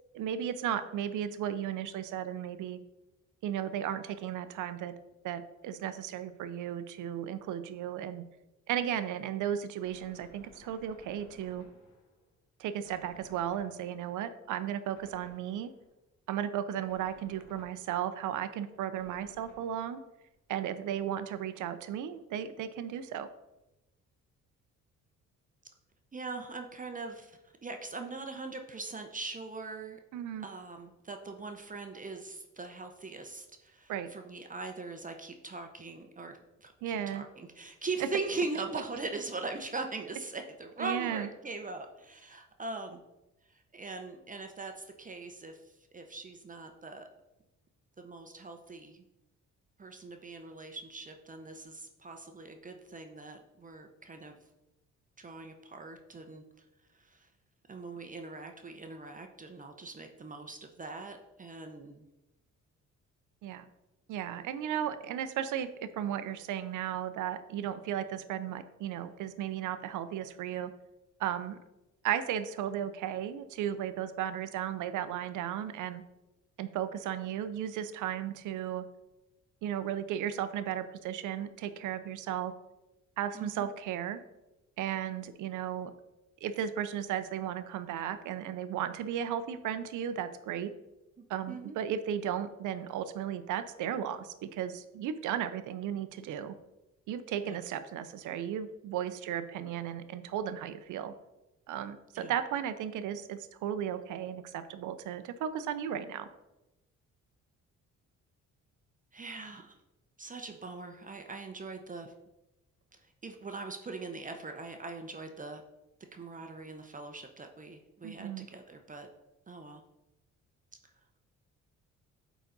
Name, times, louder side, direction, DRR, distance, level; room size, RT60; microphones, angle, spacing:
voice 1, 0.1-2.8 3.4-4.9 5.2-8.2 8.7-11.7 12.6-15.7 16.3-20.0 20.5-23.3 30.1-30.5 33.9-34.1 36.8-37.3 40.8-41.3 63.4-63.7 64.1-65.7 65.9-70.7 71.2-71.6 72.0-76.0 76.6-78.8 79.6-82.5 83.2-84.2 84.8-85.9 86.4-90.7 91.3-96.6 97.1-101.1 101.7-106.3 118.0-118.5, right 10 dB, 85° right, 11 dB, 0.7 m, -35 dB
Gunshot gunfire, 9.8-12.3 12.9-14.3 15.0-16.0 16.9-18.3 19.0-20.2, left 3 dB, 80° left, 1.6 m, -58 dB
voice 2, 26.1-30.0 30.4-43.0 43.5-47.1 48.0-49.0 49.8-54.4 55.2-56.4 57.0-57.3 57.7-62.0 83.3-83.7 91.5-91.8 97.4-97.6 102.1-102.3 109.1-109.8 110.2-112.1 112.9-115.6 116.1-119.1 119.5-119.8, right 3 dB, 25° right, 5 dB, 0.8 m, -41 dB
9.1 x 4.1 x 3.9 m, 0.96 s
cardioid pair, 90°, 30 cm